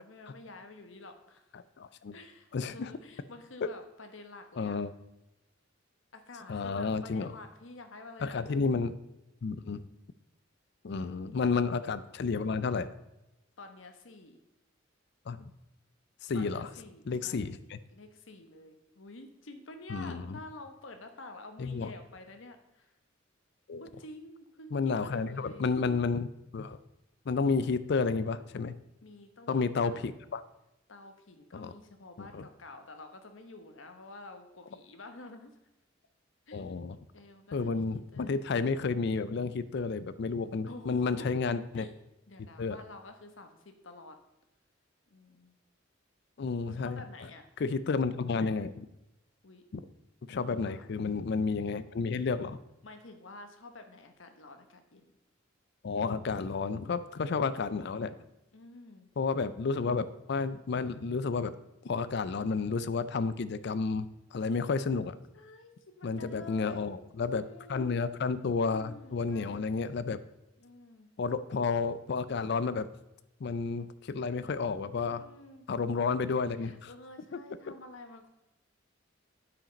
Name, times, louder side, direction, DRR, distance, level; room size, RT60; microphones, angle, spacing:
voice 1, 0.0-1.6 2.1-4.8 6.1-8.6 10.9-11.9 13.6-14.4 16.3-22.9 23.8-25.7 29.0-30.1 30.9-35.5 36.5-36.7 37.1-38.4 40.7-41.3 41.8-42.0 42.3-44.2 45.1-45.6 46.7-47.5 49.4-49.6 50.3-50.8 52.8-55.1 58.5-59.1 65.3-66.9 67.3-67.9 68.7-69.8 70.6-71.1 75.1-75.7 76.6-78.3, left 2 dB, 75° left, 7 dB, 1.0 m, -49 dB
voice 2, 1.8-2.1 2.5-2.9 4.6-4.9 6.5-7.3 8.2-9.0 9.4-9.8 10.8-12.9 15.3-15.5 16.2-16.7 17.1-17.8 19.9-20.4 21.6-21.9 23.7-23.8 24.7-26.8 27.3-28.8 29.5-30.4 31.5-31.7 32.2-32.5 36.5-37.0 37.5-41.9 42.6-42.8 46.4-47.0 47.6-48.9 49.7-49.8 50.3-52.6 55.8-58.1 59.2-61.5 61.8-65.1 66.0-70.2 71.2-72.9 73.4-75.2 75.7-76.9, left 4 dB, 55° left, 14 dB, 0.4 m, -31 dB
8.9 x 5.0 x 5.1 m, 0.94 s
head